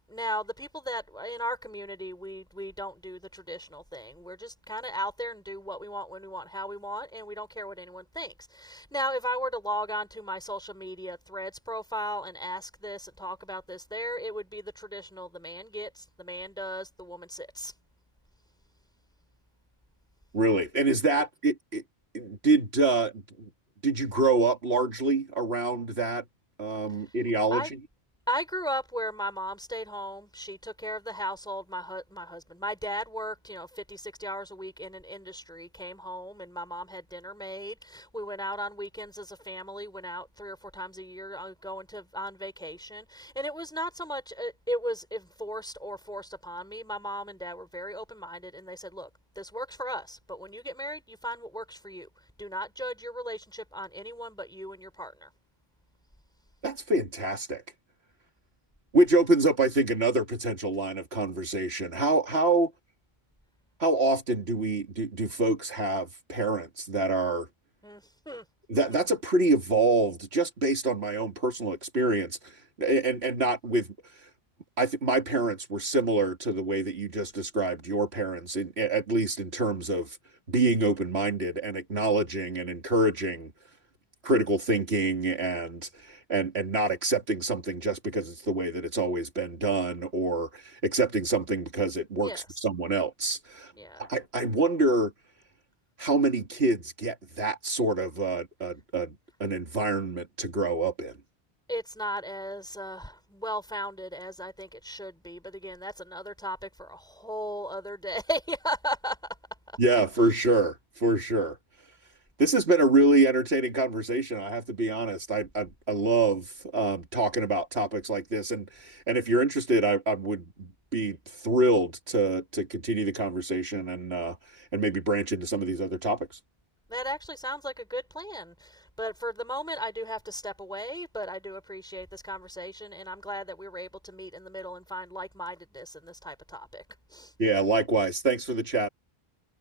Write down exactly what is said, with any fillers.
Now, the people that, in our community, we, we don't do the traditional thing. We're just kind of out there and do what we want, when we want, how we want, and we don't care what anyone thinks. Now, if I were to log on to my social media Threads profile and ask this and talk about this there, it would be the traditional, the man gets, the man does, the woman sits. Really? And is that, it, it, did, uh, did you grow up largely around that um, ideology? I, I grew up where my mom stayed home. She took care of the household, my hu my husband. My dad worked, you know, fifty, sixty hours a week in an industry, came home, and my mom had dinner made. We went out on weekends as a family, went out three or four times a year uh, going to on vacation. And it was not so much, uh, it was enforced or forced upon me. My mom and dad were very open-minded, and they said, look, this works for us, but when you get married, you find what works for you. Do not judge your relationship on anyone but you and your partner. That's fantastic. Which opens up, I think, another potential line of conversation. How how how often do we do, do folks have parents that are mm-hmm. that that's a pretty evolved, just based on my own personal experience, and and not with. I think my parents were similar to the way that you just described your parents, in at least in terms of being open-minded and acknowledging and encouraging critical thinking and. And, and not accepting something just because it's the way that it's always been done, or accepting something because it works yes. for someone else. Yeah. I, I wonder how many kids get that sort of a, a, a, an environment to grow up in. It's not as uh, well-founded as I think it should be. But again, that's another topic for a whole other day. Yeah, for sure. For sure. This has been a really entertaining conversation. I have to be honest. I I, I love um, talking about topics like this, and and if you're interested, I, I would be thrilled to to continue the conversation and uh, and maybe branch into some of these other topics. That actually sounds like a good plan. But for the moment, I do have to step away. But I do appreciate this conversation, and I'm glad that we were able to meet in the middle and find like-mindedness in this type of topic. Yeah, likewise. Thanks for the chat.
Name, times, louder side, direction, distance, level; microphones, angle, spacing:
voice 1, 0.1-17.7 27.5-27.7 28.3-49.1 49.3-52.1 52.4-55.3 67.8-68.4 92.2-92.4 93.8-94.0 101.7-109.4 126.9-136.8 137.1-137.3, equal, 5° left, 6.9 m, -36 dB
voice 2, 20.3-21.8 22.1-23.5 23.8-26.2 26.6-27.8 56.6-57.6 58.9-62.7 63.8-67.5 68.7-73.9 74.8-80.2 80.5-83.5 84.2-93.7 94.0-95.1 96.0-99.1 99.4-101.1 109.8-111.6 112.4-126.3 137.4-138.9, right 2 dB, 80° right, 2.8 m, -26 dB
omnidirectional pair, 1.1 m